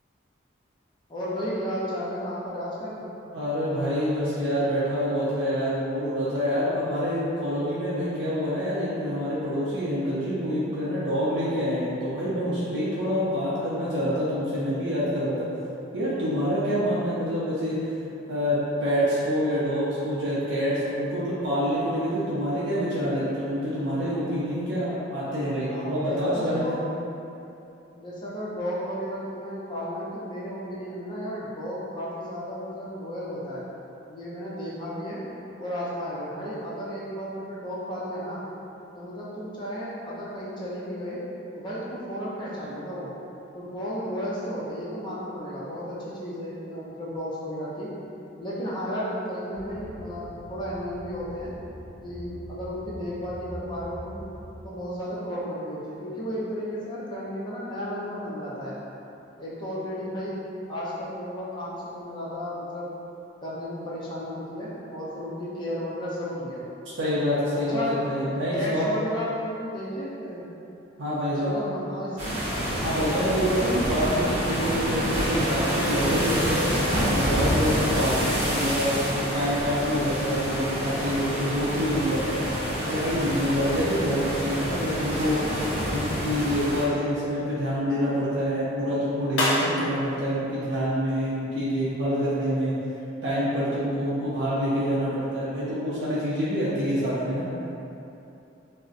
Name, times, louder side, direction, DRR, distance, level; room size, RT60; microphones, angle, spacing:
voice 1, 1.1-3.0 25.7-27.1 28.0-33.6 34.1-35.2 35.6-38.4 38.9-41.2 41.6-43.1 43.5-47.9 48.4-51.5 52.0-54.2 54.6-58.8 59.4-60.4 60.7-62.9 63.4-66.6 67.5-67.9 68.5-70.4 71.4-72.2, equal, 25° left, -8 dB, 0.5 m, -33 dB
voice 2, 3.3-15.5 15.9-17.8 18.3-26.8 67.0-68.9 71.0-71.6 72.8-76.7 77.0-82.3 82.9-85.4 85.9-92.7 93.2-97.4, equal, 65° right, -10 dB, 0.5 m, -26 dB
sound 1, 49.5-54.6, equal, 5° left, 1.0 m, -43 dB
sound 2, 72.2-86.8, equal, 30° right, 0.9 m, -27 dB
sound 3, 89.2-91.7, left 1 dB, 80° left, 0.6 m, -34 dB
3.8 x 2.0 x 2.5 m, 2.8 s
head